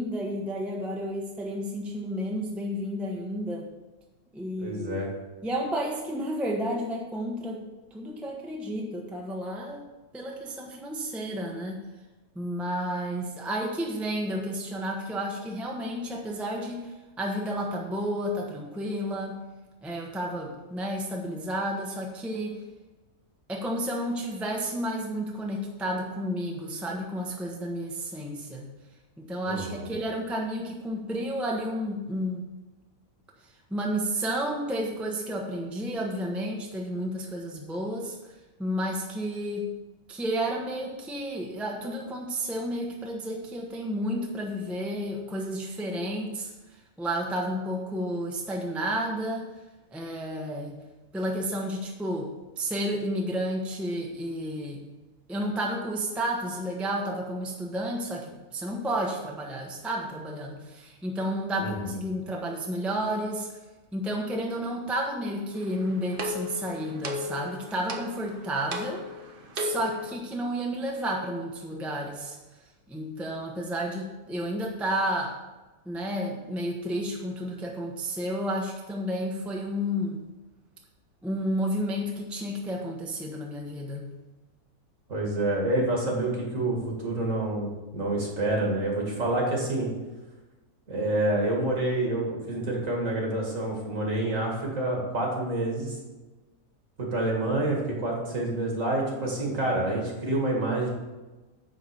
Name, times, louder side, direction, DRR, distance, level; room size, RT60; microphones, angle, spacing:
voice 1, 0.0-3.7 4.3-5.0 5.4-7.6 7.9-9.8 10.1-11.8 12.3-19.4 19.8-22.6 23.5-28.7 29.2-32.5 33.7-38.2 38.6-39.7 40.1-46.5 47.0-49.5 49.9-50.8 51.1-54.8 55.3-63.5 63.9-69.0 69.5-72.4 72.9-75.4 75.8-80.2 81.2-84.1, equal, ahead, 0 dB, 0.9 m, -31 dB
voice 2, 4.6-5.1 29.5-29.9 61.6-61.7 85.1-89.9 90.9-96.0 97.0-100.9, right 1 dB, 55° right, -2 dB, 2.5 m, -28 dB
sound 1, 65.5-70.1, left 2 dB, 40° right, 1.0 m, -36 dB
10.0 x 4.0 x 7.0 m, 1.2 s
omnidirectional pair, 1.6 m